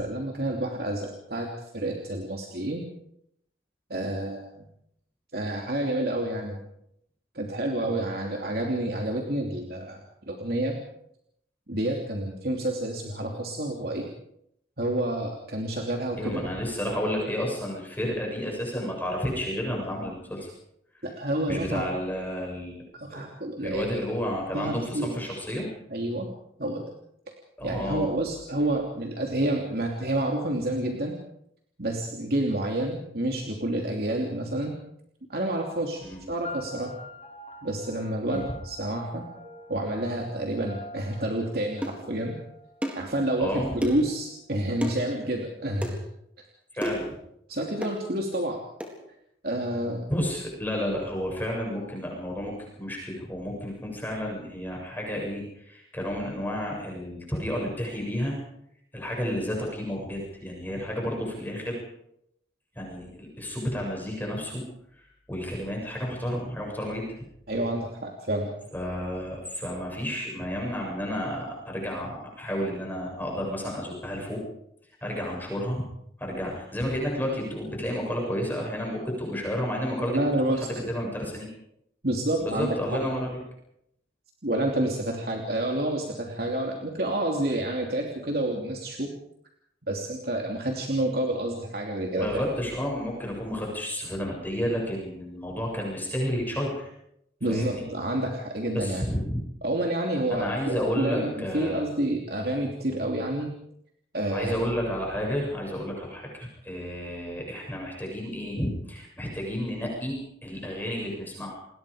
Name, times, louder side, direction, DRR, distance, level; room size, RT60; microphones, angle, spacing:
voice 1, 0.0-2.8 3.9-4.6 5.3-6.6 7.3-10.0 10.3-10.7 11.7-14.1 14.8-16.5 21.0-21.9 22.9-23.9 24.5-25.1 25.9-26.3 26.6-26.9 27.6-31.2 31.8-34.8 35.3-36.0 36.3-36.9 37.6-39.3 39.7-42.3 42.9-46.0 47.5-48.6 49.4-50.0 67.5-68.5 80.1-80.7 82.0-83.1 84.4-89.1 89.9-92.4 97.4-99.1 99.6-103.5 104.1-104.6, right 1 dB, 55° right, 1 dB, 3.1 m, -29 dB
voice 2, 16.2-20.5 21.5-22.8 23.1-23.2 23.6-25.7 27.6-28.1 36.0-36.2 38.3-38.4 43.4-43.7 46.7-47.1 50.1-58.4 58.9-61.8 62.7-64.6 64.9-67.1 68.7-74.4 75.0-75.8 76.2-81.5 82.4-83.4 92.2-96.9 97.5-97.8 98.7-99.4 100.3-101.8 104.3-111.5, equal, 10° left, -1 dB, 7.4 m, -31 dB
sound 1, 35.6-44.4, left 1 dB, 35° left, 5.1 m, -46 dB
sound 2, 41.8-42.0 42.8-43.1 43.8-44.1 44.8-45.0 45.8-46.0 46.8-47.1 47.8-48.0 48.8-48.9, equal, 5° right, 4.1 m, -31 dB
29.5 x 21.0 x 5.1 m, 0.76 s
head